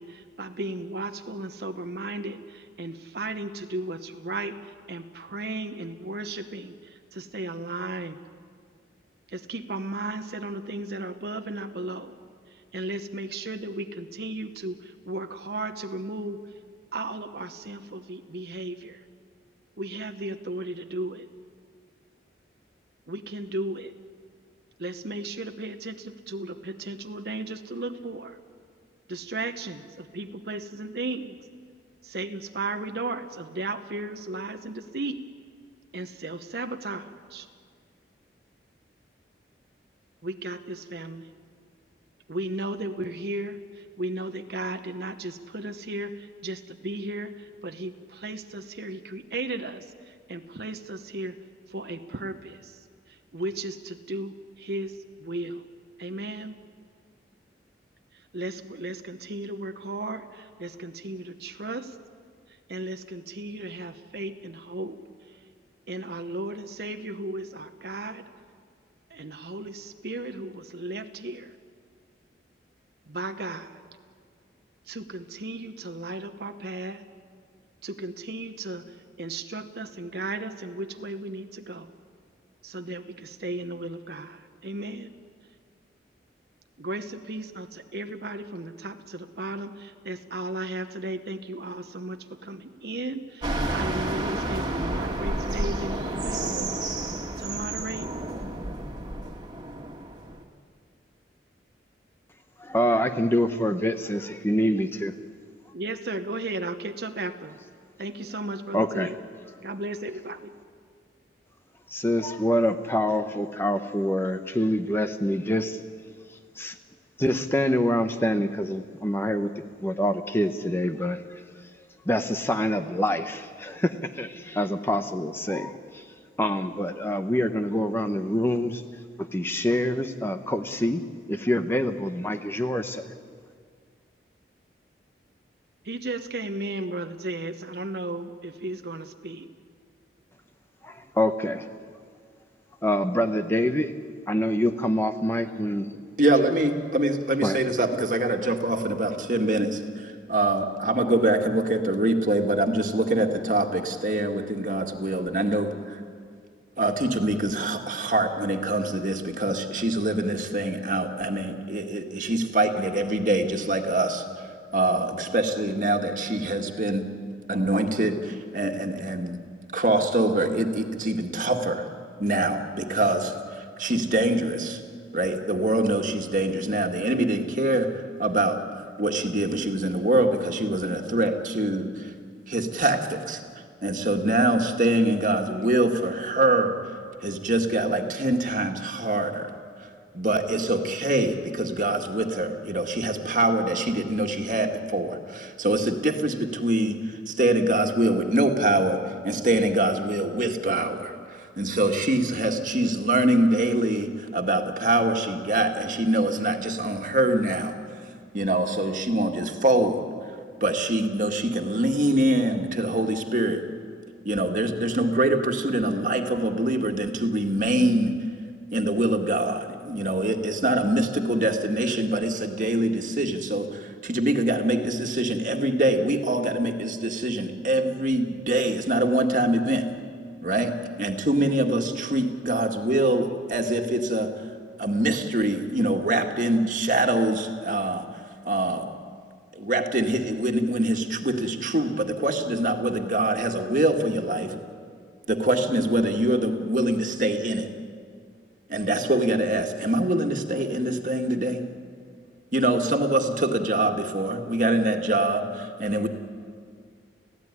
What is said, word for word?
by being watchful and sober-minded and fighting to do what's right and praying and worshiping to stay aligned. Let's keep our minds set on the things that are above and not below. And let's make sure that we continue to work hard to remove all of our sinful behavior. We have the authority to do it. We can do it. Let's make sure to pay attention to the potential dangers to look for. Distractions of people, places, and things. Satan's fiery darts of doubt, fears, lies, and deceit. And self-sabotage. We got this, family. We know that we're here. We know that God did not just put us here just to be here, but he placed us here. He created us and placed us here for a purpose, which is to do his will. Amen. Let's, let's continue to work hard. Let's continue to trust. And let's continue to have faith and hope in our Lord and Savior, who is our God, and the Holy Spirit, who was left here by God to continue to light up our path, to continue to instruct us and guide us in which way we need to go so that we can stay in the will of God. Amen. Grace and peace unto everybody from the top to the bottom. That's all I have today. Thank you all so much for coming in. I am to moderate. Uh, I can do it for a bit, sis, if you need me to. Yes, sir. Go ahead. I'll catch up after. Thank you so much, brother. Okay. God bless everybody. Sis, what a powerful, powerful word. Truly blessed me. Just, just standing where I'm standing, because I'm out here with the, with all the kids today. But that's a sign of life, as Apostle will say. Um, but uh, we are going to go around the rooms with these shares. Uh, Coach C, if you're available, the mic is yours, sir. He just came in, Brother Ted, so I don't know if he's going to speak. Okay. Uh, Brother David, I know you'll come off mic when... Yeah, let me let me let me right. say this up because I got to jump off in about ten minutes. Uh, I'm gonna go back and look at the replay, but I'm just looking at the topic, staying within God's will, and I know uh, Teacher Mika's heart when it comes to this because she's living this thing out. I mean, it, it, she's fighting it every day, just like us. Uh, especially now that she has been anointed and and, and crossed over, it, it, it's even tougher now because she's dangerous. Right? The world knows she's dangerous now. The enemy didn't care about what she did when she was in the world because she wasn't a threat to his tactics. And so now staying in God's will for her has just got like ten times harder. But it's okay because God's with her. You know, she has power that she didn't know she had before. So it's the difference between staying in God's will with no power and staying in God's will with power. And so she's has she's learning daily about the power she got, and she knows it's not just on her now, you know, so she won't just fold, but she knows she can lean in to the Holy Spirit. You know, there's there's no greater pursuit in the life of a believer than to remain in the will of God. You know, it, it's not a mystical destination, but it's a daily decision. So Teacher Mika got to make this decision every day. We all got to make this decision every day. It's not a one-time event. Right? And too many of us treat God's will as if it's a, a mystery, you know, wrapped in shadows, uh, uh, wrapped in his, when, when his, with his truth. But the question is not whether God has a will for your life. The question is whether you're the, willing to stay in it. And that's what we got to ask. Am I willing to stay in this thing today? You know, some of us took a job before. We got in that job and then we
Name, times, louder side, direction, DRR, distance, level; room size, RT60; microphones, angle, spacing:
voice 1, 0.0-8.2 9.3-12.2 12.5-16.4 16.9-19.0 19.8-21.3 23.1-23.9 24.8-28.4 29.1-31.4 32.0-35.2 35.9-37.5 40.2-41.3 42.3-51.4 51.7-55.6 56.0-56.6 58.3-62.0 62.7-65.4 65.9-68.2 69.1-71.5 73.1-73.8 74.9-77.0 77.8-81.9 82.6-85.1 86.8-96.7 97.4-98.1 105.7-107.6 108.0-109.2 109.6-110.5 135.8-139.5, right 2 dB, 65° right, 8 dB, 1.0 m, -35 dB
sound 1, 93.4-100.4, right 1 dB, 25° right, 2.1 m, -30 dB
voice 2, 102.6-105.1 108.7-109.1 111.9-115.8 116.3-116.8 117.2-119.5 119.8-121.7 122.1-126.1 126.4-128.8 129.2-131.0 131.3-133.1 140.8-141.7 142.8-143.9 144.3-145.9 147.4-147.6, left 1 dB, 15° left, 8 dB, 0.9 m, -26 dB
voice 3, 146.2-156.0 156.8-164.2 164.7-167.1 167.5-169.4 169.7-171.9 172.2-174.8 175.1-182.1 182.5-183.4 183.8-186.8 187.2-189.5 190.1-207.8 208.3-210.0 210.6-213.6 214.3-218.1 218.7-229.9 230.4-234.3 234.8-238.1 238.5-238.9 239.6-244.5 245.3-247.7 248.7-251.7 252.5-256.1, right 1 dB, 45° right, 4 dB, 1.9 m, -24 dB
30.0 x 16.0 x 9.8 m, 2.1 s
head